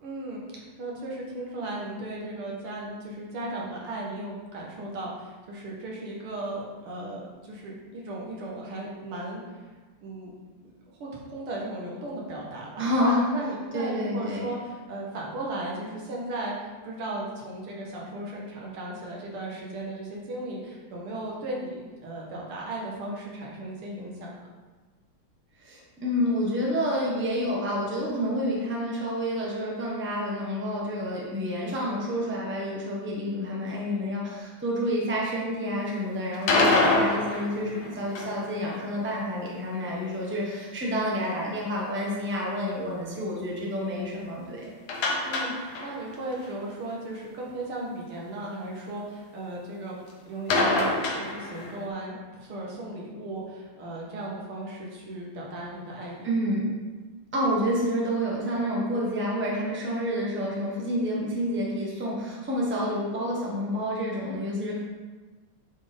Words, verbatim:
嗯，那确实听出来你对这个家就是家长的爱，你有感受到，就是这是一个呃，就是一种一种还蛮，嗯，互通的这种流动的表达吧。那那你那对对如果说，对。呃，反过来就是现在不知道从这个小时候是成长起来这段时间的这些经历，有没有对你，呃，表达爱的方式产生一些影响呢？嗯，我觉得也有吧，我觉得可能会比他们稍微地就是更加地能够这个语言上能说出来吧，有时候可以叮嘱他们，哎，你们要多注意一下身体啊什么的，然后一些就是比较像一些养生的办法给他们啊，比如说就是适当地给他打个电话关心呀，问一问，其实我觉得这都没什么，对。嗯，那你会比如说就是更偏向语言呢，还是说，呃，这个用一些行动啊，或者送礼物，呃，这样的方式去表达你的爱意？嗯，哦，我觉得其实都有，像那种过节啊，或者他们生日的时候，什么父亲节、母亲节可以送送个小礼物，包个小红包这种的，尤其是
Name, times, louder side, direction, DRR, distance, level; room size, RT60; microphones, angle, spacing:
voice 1, 0.0-9.6 10.0-10.3 10.6-24.4 28.0-28.2 45.2-50.0 50.3-56.3, right 1 dB, 80° right, -3 dB, 2.3 m, -36 dB
voice 2, 12.8-13.2 13.7-14.5 25.6-44.7 56.2-56.7 57.3-64.8, equal, 10° right, -4 dB, 0.9 m, -29 dB
sound 1, 36.3-38.5 44.9-46.2 46.4-46.5 46.9-47.0 50.5-51.8, left 2 dB, 80° left, 1.9 m, -25 dB
9.2 x 4.5 x 3.5 m, 1.3 s
omnidirectional pair, 2.4 m